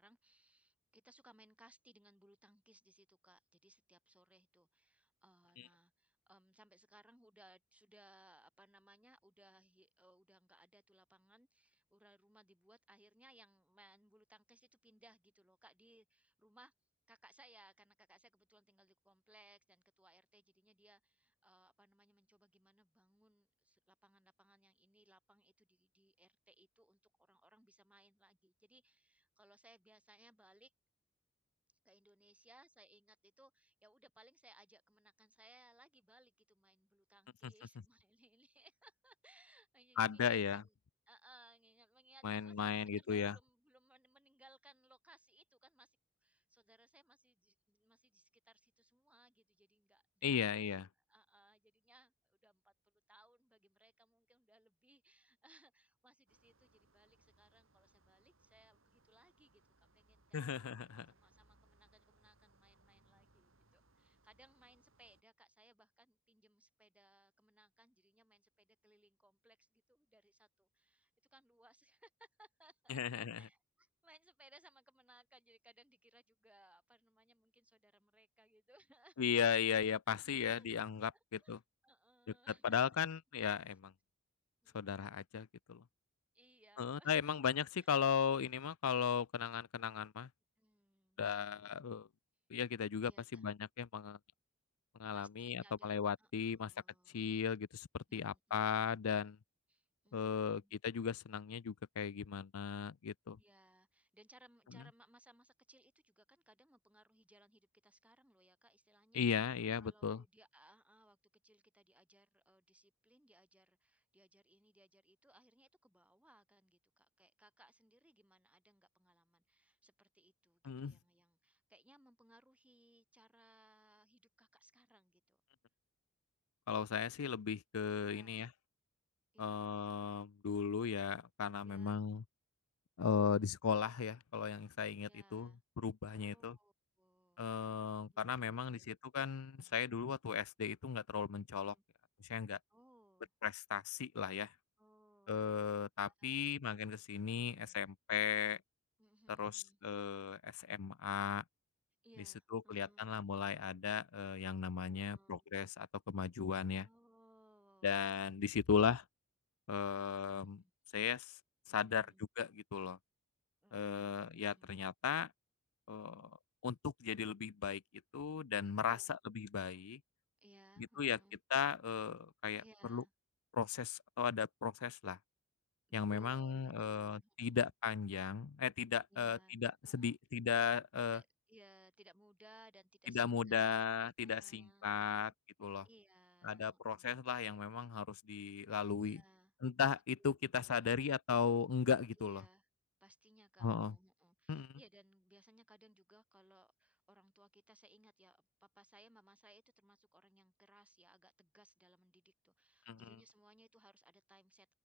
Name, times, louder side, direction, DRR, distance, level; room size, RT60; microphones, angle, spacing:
voice 1, 0.0-16.7 17.1-30.7 31.8-40.7 41.1-50.8 51.1-60.5 60.9-79.4 80.3-80.7 81.1-83.1 83.6-83.8 84.6-85.2 86.3-88.0 90.6-92.0 93.0-93.5 95.1-97.4 98.1-99.2 99.7-100.7 103.4-111.2 111.4-125.4 128.0-128.4 129.3-129.6 131.6-132.0 133.2-133.5 135.0-135.6 136.1-137.5 138.1-139.0 139.5-139.8 141.7-141.8 142.7-143.3 144.8-145.7 146.0-146.5 147.3-147.9 149.0-149.8 152.0-153.1 154.8-155.4 156.6-158.2 160.6-160.7 161.8-162.3 163.6-164.1 164.5-164.7 166.0-166.3 168.8-169.1 170.4-171.4 172.6-173.1 175.9-177.6 179.1-180.2 181.1-185.3 185.8-187.2 189.0-189.5 190.2-190.4 190.6-190.9 192.2-192.7 193.0-204.7, right 1 dB, 5° right, 4.1 m, -67 dB
voice 2, 40.0-40.6 42.2-43.4 50.2-50.9 60.3-61.1 72.9-73.4 79.2-81.6 82.6-83.9 84.7-85.8 86.8-90.3 91.2-92.1 92.5-94.2 95.0-96.7 97.1-99.4 100.1-103.4 109.1-110.2 120.7-120.9 126.7-128.5 129.4-132.2 133.0-135.5 135.8-136.6 137.4-141.7 142.3-142.6 143.4-144.5 145.3-148.6 149.4-151.4 152.5-156.9 157.8-159.0 159.7-160.6 160.9-161.4 161.7-162.1 162.4-163.0 163.7-165.3 165.9-166.3 166.6-167.8 168.1-169.0 169.4-170.0 171.0-171.2 171.5-172.6 172.9-173.0 173.5-175.2 175.9-181.2 183.1-185.3 185.6-185.9 186.4-189.2 189.6-192.4 193.6-193.9 194.5-194.7 202.9-203.0, left 7 dB, 80° left, 0.5 m, -36 dB
sound 1, 56.3-65.2, right 2 dB, 60° right, 5.1 m, -72 dB
open air
head